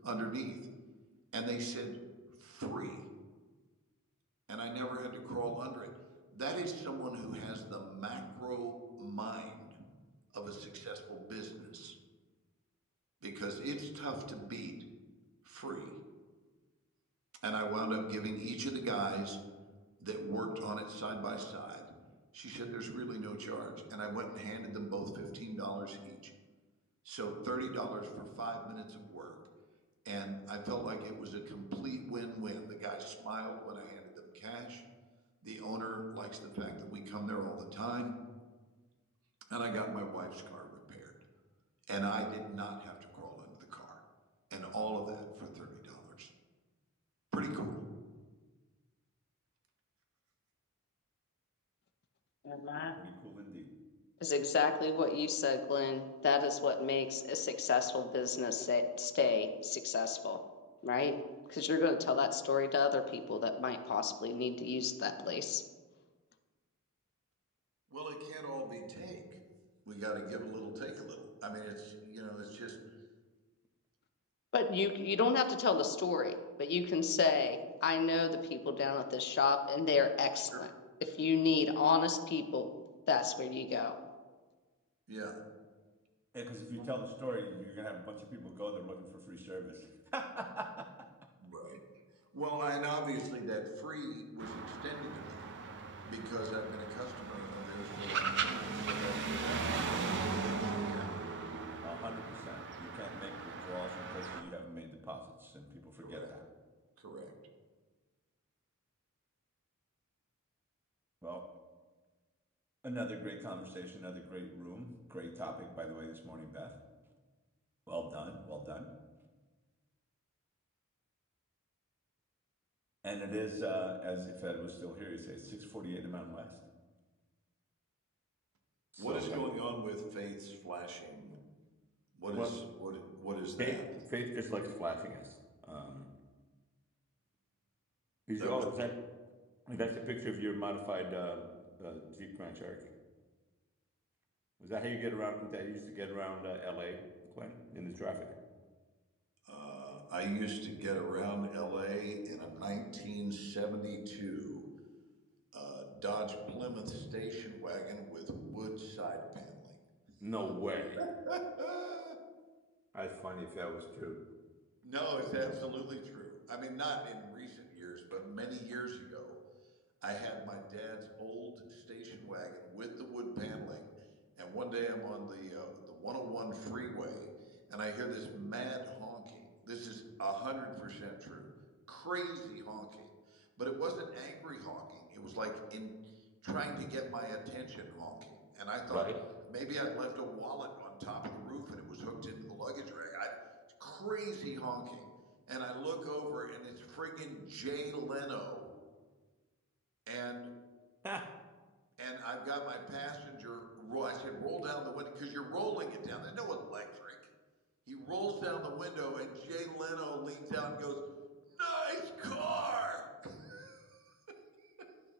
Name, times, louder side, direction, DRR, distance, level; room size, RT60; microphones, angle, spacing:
voice 1, 0.0-0.6 1.3-2.0 2.4-3.0 4.5-5.9 6.3-9.7 10.3-12.0 13.2-14.7 15.4-15.9 17.4-19.4 20.0-21.9 22.3-26.3 27.0-29.4 30.0-34.8 35.4-38.1 39.5-41.1 41.9-44.0 44.5-46.3 47.3-47.7 67.9-69.2 69.9-72.8 80.3-80.6 85.1-85.4 86.8-86.9 91.4-91.8 92.3-95.5 96.1-101.3 106.0-106.3 107.0-107.3 129.0-131.3 132.1-133.8 138.4-138.6 149.5-154.6 155.5-159.7 161.0-162.2 164.8-169.4 170.0-173.9 174.4-177.3 177.7-181.5 181.9-183.1 183.3-185.9 186.4-189.0 189.5-193.3 193.8-195.1 195.5-198.7 200.1-200.5 202.0-207.2 207.9-211.0 211.5-214.1 214.6-214.7, right 2 dB, 75° right, 4 dB, 1.1 m, -41 dB
voice 2, 52.4-52.9 54.2-60.4 60.8-61.1 61.5-65.6 74.5-80.7 81.2-82.7 83.1-83.9, left 5 dB, 50° left, 9 dB, 0.5 m, -31 dB
voice 3, 53.0-53.7 86.3-91.1 101.8-106.4 111.2-111.4 112.8-116.7 117.9-118.9 123.0-126.6 128.9-129.4 131.3-131.4 132.3-132.5 133.6-133.8 134.1-135.4 135.6-136.1 138.3-138.9 139.7-141.5 141.8-142.8 144.6-147.0 147.4-148.3 149.9-150.1 160.2-161.0 162.9-164.2 188.9-189.1 201.0-201.2, right 1 dB, 10° right, 4 dB, 0.7 m, -41 dB
Intersection Wet, 94.4-104.4, right 4 dB, 55° right, 0.6 m, -38 dB
11.0 x 6.4 x 2.9 m, 1.3 s
head